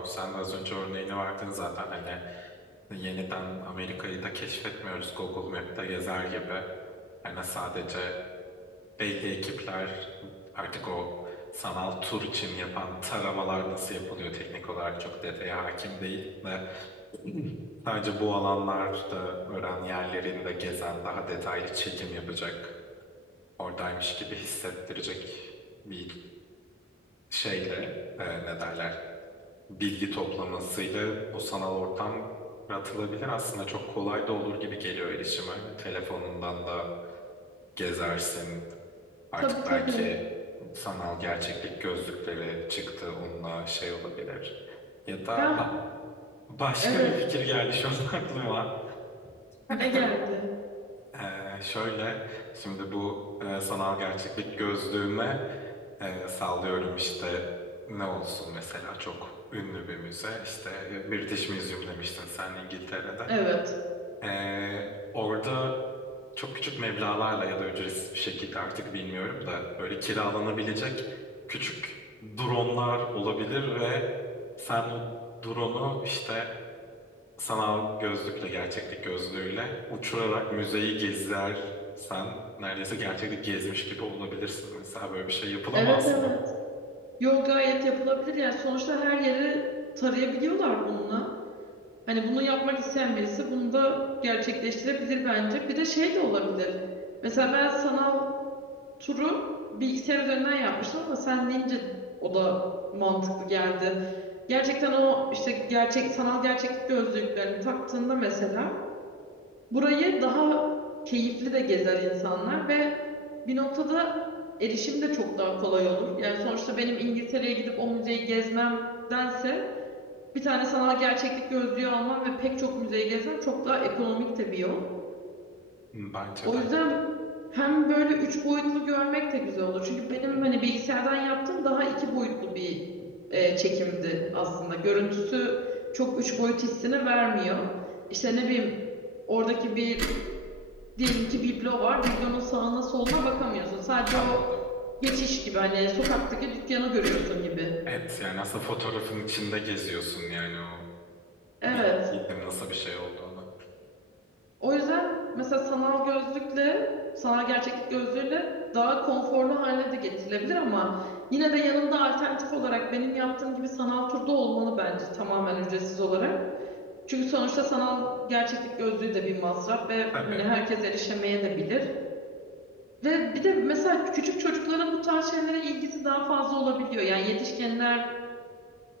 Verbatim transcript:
Sen de az önce örneğine verdin zaten hani yeniden Amerika'yı da keşfetmiyoruz Google Map'te gezer gibi. Yani sadece belli ekipler artık o sanal tur için yapan taramalar nasıl yapılıyor teknik olarak çok detaya hakim değil ve sadece bu alanlarda öğren yerlerinde gezen daha detaylı çekim yapacak, oradaymış gibi hissettirecek bir şeyle e, ne derler bilgi toplamasıyla o sanal ortam yaratılabilir. Aslında çok kolay da olur gibi geliyor erişime. Telefonundan da gezersin. Artık tabii, belki tabii. sanal gerçeklik gözlükleri çıktı, onunla şey olabilir. Ya da ya, başka evet. bir fikir geldi şu an aklıma. Ne geldi? Ee, şöyle, şimdi bu e, sanal gerçeklik gözlüğüme e, sallıyorum işte ne olsun mesela çok ünlü bir müze, işte British Museum demiştin sen İngiltere'de. Evet. Ee, orada çok küçük meblağlarla ya da ücretsiz bir şekilde artık bilmiyorum da böyle kiralanabilecek küçük dronlar olabilir ve sen o drone'u işte sanal gözlükle, gerçeklik gözlüğüyle uçurarak müzeyi gezersen neredeyse gerçeklik gezmiş gibi olabilirsin. Mesela böyle bir şey yapılamaz mı? Evet, evet. Yok, gayet yapılabilir. Yani sonuçta her yeri tarayabiliyorlar bununla. Hani bunu yapmak isteyen birisi bunu da gerçekleştirebilir bence. Bir de şey de olabilir. Mesela ben sanal turu bilgisayar üzerinden yapmıştım ama sen deyince o da mantıklı geldi. Gerçekten o işte gerçek sanal gerçeklik gözlüklerini taktığında mesela burayı daha keyifli de gezer insanlar ve bir noktada erişim de çok daha kolay olur. Yani sonuçta benim İngiltere'ye gidip o müzeyi gezmemdense bir tane sanal gerçeklik gözlüğü almam ve pek çok müzeyi gezmem çok daha ekonomik de bir yol. Bence o yüzden hem böyle üç boyutlu görmek de güzel olur. Çünkü benim hani bilgisayardan yaptığım daha iki boyutlu bir e, çekimdi aslında. Görüntüsü çok üç boyut hissini vermiyor. İşte ne bileyim oradaki bir diyelim ki biblo var. Biblonun sağına soluna bakamıyorsun. Sadece o geçiş gibi hani sokaktaki dükkanı görüyorsun gibi. Evet yani aslında fotoğrafın içinde geziyorsun yani o. Evet. Nasıl bir şey olduğunu. O yüzden mesela sanal gözlükle, sanal gerçeklik gözlüğüyle daha konforlu haline de getirilebilir ama yine de yanında alternatif olarak benim yaptığım gibi sanal turda olmalı bence tamamen ücretsiz olarak. Çünkü sonuçta sanal gerçeklik gözlüğü de bir masraf ve evet. hani herkes erişemeye de bilir. Ve bir de mesela küçük çocukların bu tarz şeylere ilgisi daha fazla olabiliyor. Yani yetişkinler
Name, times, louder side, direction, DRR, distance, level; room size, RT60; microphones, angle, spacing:
voice 1, 0.0-2.5 2.9-6.6 7.2-8.1 9.0-16.9 17.2-17.5 17.8-22.7 23.6-25.5 25.8-26.0 27.3-27.9 28.2-29.0 29.7-32.3 32.7-37.2 37.8-38.6 39.3-40.2 40.6-44.8 45.1-45.7 46.5-49.0 49.8-50.1 51.1-53.1 53.4-55.7 56.0-57.4 57.9-63.3 64.2-65.7 66.4-71.2 71.5-71.9 72.2-74.0 74.6-75.1 75.4-76.5 77.4-81.7 82.0-86.1 125.9-126.6 130.3-130.4 144.1-144.4 147.9-150.8 151.7-153.4 170.1-170.4, equal, 15° left, -3 dB, 2.3 m, -33 dB
voice 2, 39.4-40.1 45.4-45.6 46.8-47.1 49.7-50.5 63.3-63.6 85.7-86.4 87.2-89.7 90.0-91.3 92.1-96.8 97.2-98.3 99.0-99.4 99.7-101.9 102.2-102.6 102.9-104.2 104.5-108.7 109.7-110.6 111.1-112.9 113.4-114.1 114.6-119.6 120.3-124.8 126.4-127.0 127.5-132.8 133.3-135.6 135.9-137.7 138.1-138.8 139.3-140.0 141.0-144.4 145.0-147.7 151.6-152.1 154.6-156.9 157.2-158.5 158.7-166.4 167.1-171.9 173.0-178.0, right 1 dB, 50° right, -3 dB, 2.4 m, -27 dB
Tick / Tick-tock, 139.9-140.2 141.0-141.2 142.0-142.3 143.0-143.3 144.0-144.3 145.0-145.3 146.0-146.2 147.0-147.2, right 2 dB, 90° right, 2.6 m, -31 dB
26.5 x 12.0 x 2.6 m, 2.3 s
head